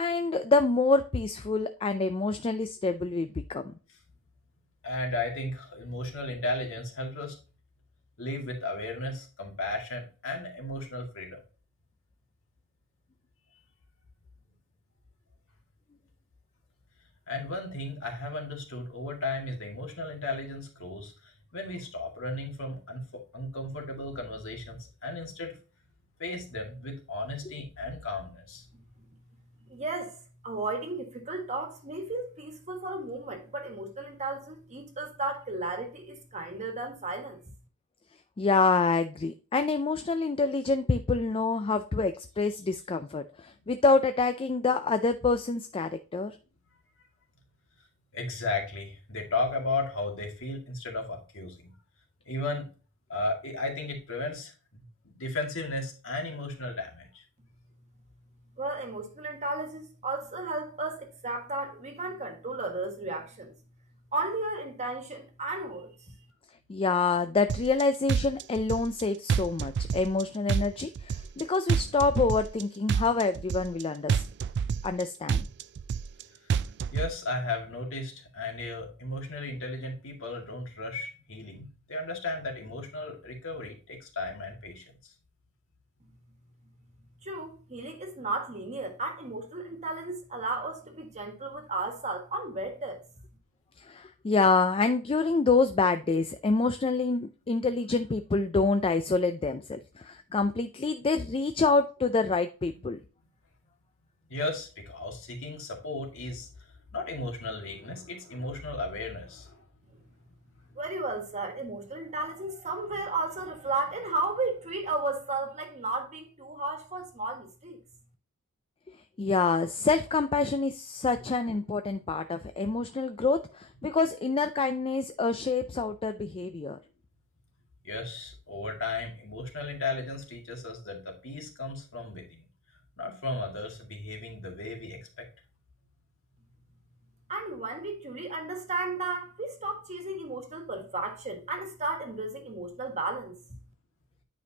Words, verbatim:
and the more peaceful and emotionally stable we become. And I think emotional intelligence helps us live with awareness, compassion, and emotional freedom. And one thing I have understood over time is the emotional intelligence grows when we stop running from unfo- uncomfortable conversations and instead face them with honesty and calmness. Yes, avoiding difficult talks may feel peaceful for a moment, but emotional intelligence teaches us that clarity is kinder than silence. Yeah, I agree. And emotional intelligent people know how to express discomfort without attacking the other person's character. Exactly. They talk about how they feel instead of accusing. Even uh, I I think it prevents defensiveness and emotional damage. Well, emotional intelligence also helps us accept that we can't control others' reactions, only our intention and words. Yeah, that realization alone saves so much emotional energy because we stop overthinking how everyone will under- understand. Yes, I have noticed, and uh, emotionally intelligent people don't rush healing. They understand that emotional recovery takes time and patience. True, healing is not linear, and emotional intelligence allows us to be gentle with ourselves on bad days. Yeah, and during those bad days, emotionally in- intelligent people don't isolate themselves completely, they reach out to the right people. Yes, because seeking support is not emotional weakness, it's emotional awareness. Very well said. Emotional intelligence somewhere also reflect in how we treat ourselves, like not being too harsh for small mistakes. Yeah, self compassion is such an important part of emotional growth because inner kindness uh, shapes outer behavior. Yes, over time, emotional intelligence teaches us that the peace comes from within, not from others behaving the way we expect. And when we truly understand that, we stop chasing emotional perfection and start embracing emotional balance.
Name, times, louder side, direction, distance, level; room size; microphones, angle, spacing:
voice 1, 0.0-3.7 38.4-46.4 66.7-74.2 74.8-75.5 93.8-103.0 119.2-126.8, left 3 dB, 25° left, 0.4 m, -27 dB
voice 2, 4.8-7.4 8.2-11.4 17.3-25.6 26.2-28.7 48.1-51.7 52.3-52.7 53.1-57.2 76.9-85.1 102.7-102.8 104.3-106.5 106.9-109.6 127.8-132.5 133.0-135.3, left 2 dB, 60° left, 2.0 m, -35 dB
voice 3, 29.7-30.2 30.4-37.4 58.6-63.5 64.1-66.1 87.2-93.0 110.7-117.8 137.3-143.4, right 2 dB, 30° right, 1.6 m, -34 dB
sound 1, 67.5-67.8 68.1-69.0 69.3-70.2 70.5-71.4 71.7-72.6 72.9-73.8 74.1-75.0 75.3-76.2 76.5-77.1, right 6 dB, 50° right, 0.3 m, -28 dB
9.4 x 5.2 x 2.7 m
head